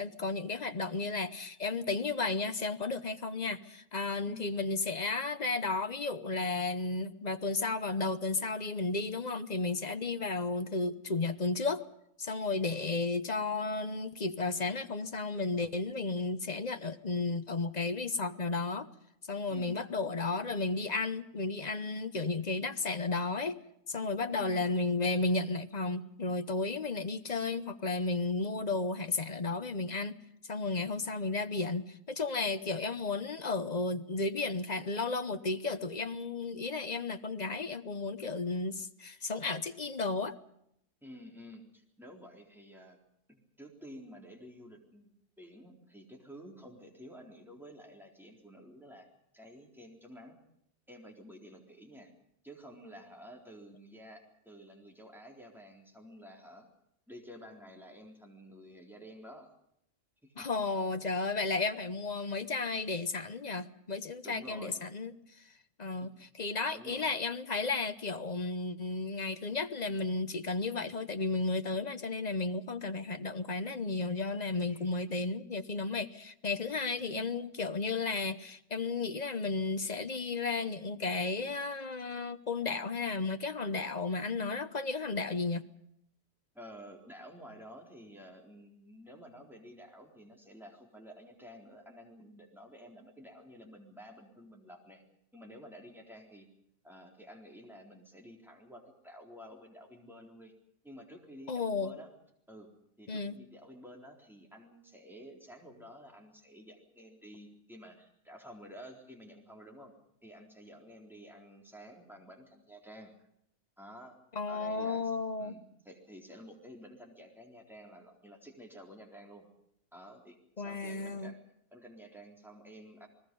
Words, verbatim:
có những cái hoạt động như là em tính như vậy nha, xem có được hay không nha. À, thì mình sẽ ra đó, ví dụ là vào tuần sau, vào đầu tuần sau đi mình đi đúng không, thì mình sẽ đi vào thứ chủ nhật tuần trước, xong rồi để cho kịp vào sáng ngày hôm sau mình đến, mình sẽ nhận ở ở một cái resort nào đó, xong rồi mình bắt đầu ở đó, rồi mình đi ăn mình đi ăn kiểu những cái đặc sản ở đó ấy, xong rồi bắt đầu là mình về mình nhận lại phòng, rồi tối mình lại đi chơi, hoặc là mình mua đồ hải sản ở đó về mình ăn, xong rồi ngày hôm sau mình ra biển. Nói chung là kiểu em muốn ở dưới biển khá lâu lâu một tí, kiểu tụi em, ý là em là con gái, em cũng muốn kiểu sống ảo check in đồ á. Ừ, ừ. Nếu vậy thì à, trước tiên mà để đi du lịch biển thì cái thứ không thể thiếu anh nghĩ đối với lại là chị em phụ nữ đó là cái kem chống nắng. Em phải chuẩn bị thiệt là kỹ nha, chứ không là hở từ da từ là người châu Á da vàng xong là hở đi chơi ba ngày là em thành người da đen đó. Ồ trời ơi, vậy là em phải mua mấy chai để sẵn nhờ, mấy chai Đúng kem để rồi, sẵn. Ờ, thì đó, đúng ý là rồi. em thấy là kiểu ừm, ngày thứ nhất là mình chỉ cần như vậy thôi, tại vì mình mới tới mà, cho nên là mình cũng không cần phải hoạt động quá là nhiều, do là mình cũng mới đến, nhiều khi nó mệt. Ngày thứ hai thì em kiểu như là em nghĩ là mình sẽ đi ra những cái ờ, côn đảo hay là mấy cái hòn đảo mà anh nói đó, có những hòn đảo gì nhỉ? Ờ, đảo ngoài đó thì ờ, nếu mà nói về đi đảo thì nó sẽ là không phải là ở Nha Trang nữa, anh đang định nói với em là mấy cái đảo như là Bình Ba, Bình Hưng, Bình Lập nè. Nhưng mà nếu mà đã đi Nha Trang thì ờ, thì anh nghĩ là mình sẽ đi thẳng qua các đảo, qua bên đảo Vinpearl luôn đi. Nhưng mà trước khi đi đảo Vinpearl á, Ồ. ừ thì trước khi đi Ừ. đảo Vinpearl á thì anh sẽ sáng hôm đó là anh sẽ dẫn em đi, khi mà trả phòng rồi đó, khi mà nhận phòng rồi đúng không, thì anh sẽ dẫn em đi ăn sáng bằng bánh canh Nha Trang đó. Ồ. Ở đây là ừ, thì, thì sẽ là một cái bánh canh chả cá Nha Trang là gọi như là signature của Nha Trang luôn đó. Thì sau khi ăn bánh canh Wow. bánh canh Nha Trang xong em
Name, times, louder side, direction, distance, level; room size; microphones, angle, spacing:
voice 1, 0.0-11.8 12.2-18.9 19.3-23.6 23.9-30.2 30.5-40.3 60.4-65.1 65.8-66.1 66.4-85.7 101.5-101.9 103.1-103.3 114.3-115.5 120.6-121.3, left 3 dB, 40° left, 1.0 m, -33 dB
voice 2, 19.5-19.9 24.3-24.7 41.0-43.0 43.3-45.1 45.4-49.1 49.3-50.4 50.9-52.1 52.4-56.7 57.1-59.5 60.2-60.8 64.2-64.8 66.0-66.1 66.7-67.1 74.7-74.9 77.0-77.3 86.5-95.0 95.3-96.5 96.8-100.5 100.8-102.1 102.5-102.7 103.0-109.9 110.2-113.1 113.8-114.2 114.5-115.1 115.4-119.5 119.9-121.4 121.7-123.1, equal, ahead, 3.9 m, -51 dB
29.5 x 19.5 x 5.5 m
omnidirectional pair, 1.2 m